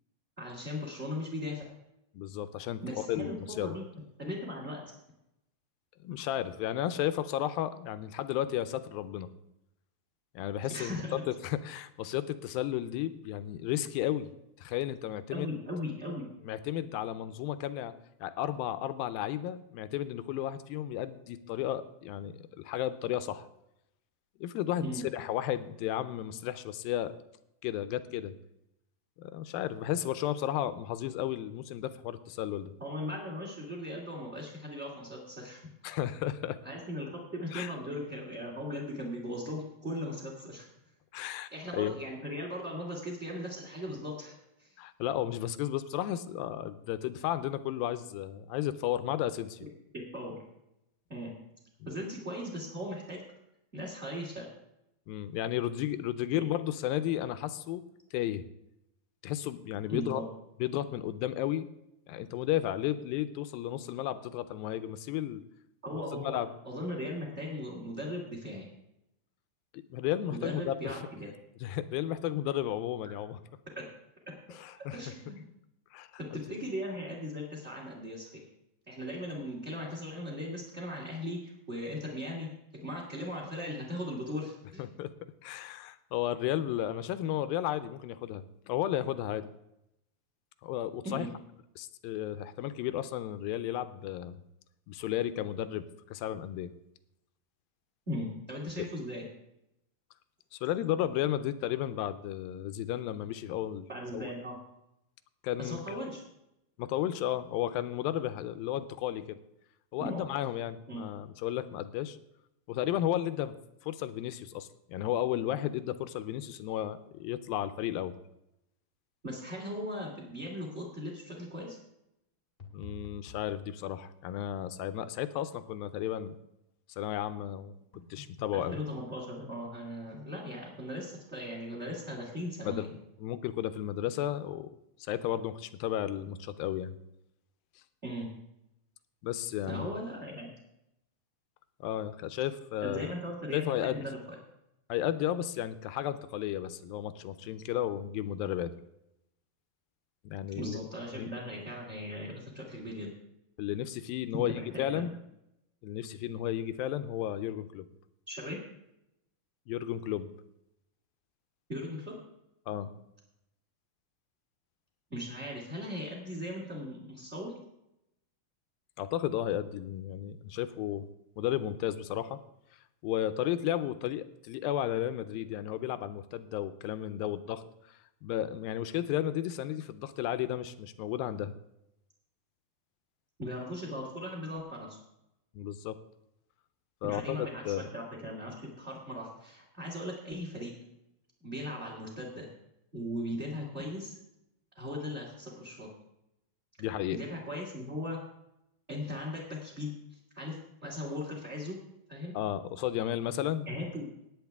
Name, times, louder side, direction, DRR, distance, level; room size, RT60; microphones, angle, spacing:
voice 1, 0.4-1.6 2.8-3.9 4.2-4.8 10.7-11.2 15.3-16.3 24.8-25.0 32.8-35.7 36.6-40.7 41.5-44.3 44.6-44.7 49.9-50.4 51.1-51.3 51.8-53.2 53.7-54.5 56.3-56.4 59.9-60.3 65.8-66.4 66.6-68.7 70.3-71.3 74.5-75.4 76.2-78.4 78.9-82.5 82.8-84.9 91.0-91.3 98.1-99.2 103.9-104.6 105.6-106.2 110.0-110.2 110.9-111.0 119.2-121.8 128.5-132.9 138.0-138.3 139.7-140.6 142.8-144.4 150.5-153.1 154.3-155.0 158.3-158.6 161.7-162.2 165.1-167.5 183.4-185.0 187.0-190.7 191.4-192.5 192.9-194.2 194.8-195.9 197.1-198.2 198.9-201.8 202.1-202.4 203.7-204.1, left 1 dB, 20° right, -2 dB, 1.9 m, -38 dB
voice 2, 2.1-3.7 6.0-9.3 10.4-14.3 14.6-15.5 16.4-17.9 18.2-23.5 24.4-27.1 27.6-28.3 29.2-32.7 35.8-36.6 37.5-37.7 41.1-42.0 44.8-49.7 51.8-51.9 55.1-57.8 58.1-58.4 59.2-60.2 60.6-61.7 62.1-65.4 65.9-66.5 69.9-71.0 71.6-73.4 74.5-75.1 75.9-76.4 84.8-85.1 85.4-89.5 90.6-91.3 91.8-94.4 94.9-96.7 98.8-98.9 100.5-103.9 104.1-104.3 105.4-105.8 106.8-109.4 109.9-112.2 112.7-113.6 113.8-118.1 122.7-126.4 127.0-127.7 128.1-128.8 132.6-132.9 133.2-134.7 135.0-137.0 139.2-139.9 141.8-143.1 143.5-144.1 144.9-148.7 150.2-150.8 151.2-151.3 153.6-155.2 155.8-157.9 159.7-160.3 162.7-162.9 169.0-171.1 171.4-172.4 173.0-177.6 178.2-181.5 185.5-186.0 187.0-187.9 196.8-197.2 202.3-203.7, left 12 dB, 85° left, 12 dB, 2.4 m, -33 dB
sound 1, 122.6-123.5 127.9-128.8, left 3 dB, 30° left, 1.1 m, -48 dB
18.0 x 8.8 x 3.5 m, 0.84 s
omnidirectional pair, 4.2 m